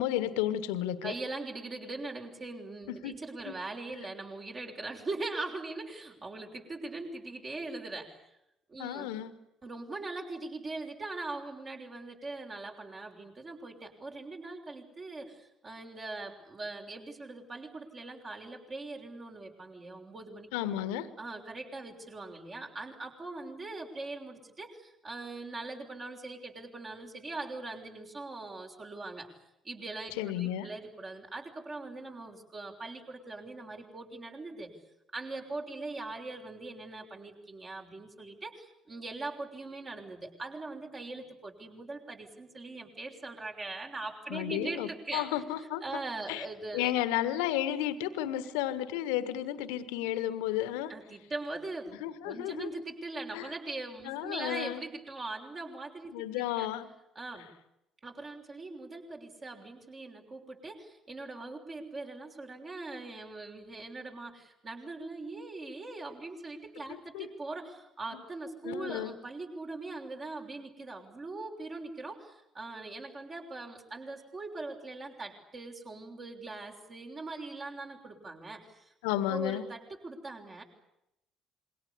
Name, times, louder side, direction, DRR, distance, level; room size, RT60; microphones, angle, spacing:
voice 1, 0.0-1.1 2.9-3.1 3.5-3.6 8.8-9.3 20.5-21.1 30.2-30.7 44.3-46.0 46.3-46.4 46.7-50.9 52.0-52.7 53.3-53.5 54.0-54.8 56.1-56.9 67.1-67.3 68.1-68.2 68.6-69.2 79.0-79.7, left 12 dB, 70° left, 14 dB, 1.5 m, -32 dB
voice 2, 1.0-8.2 8.7-9.1 9.6-20.5 21.2-29.3 29.6-34.7 35.1-46.9 50.9-52.0 52.2-56.7 57.1-57.5 58.0-80.6, right 2 dB, 35° right, 1 dB, 6.1 m, -41 dB
27.0 x 22.5 x 8.6 m, 0.84 s
figure-of-eight pair, 50°, 0 cm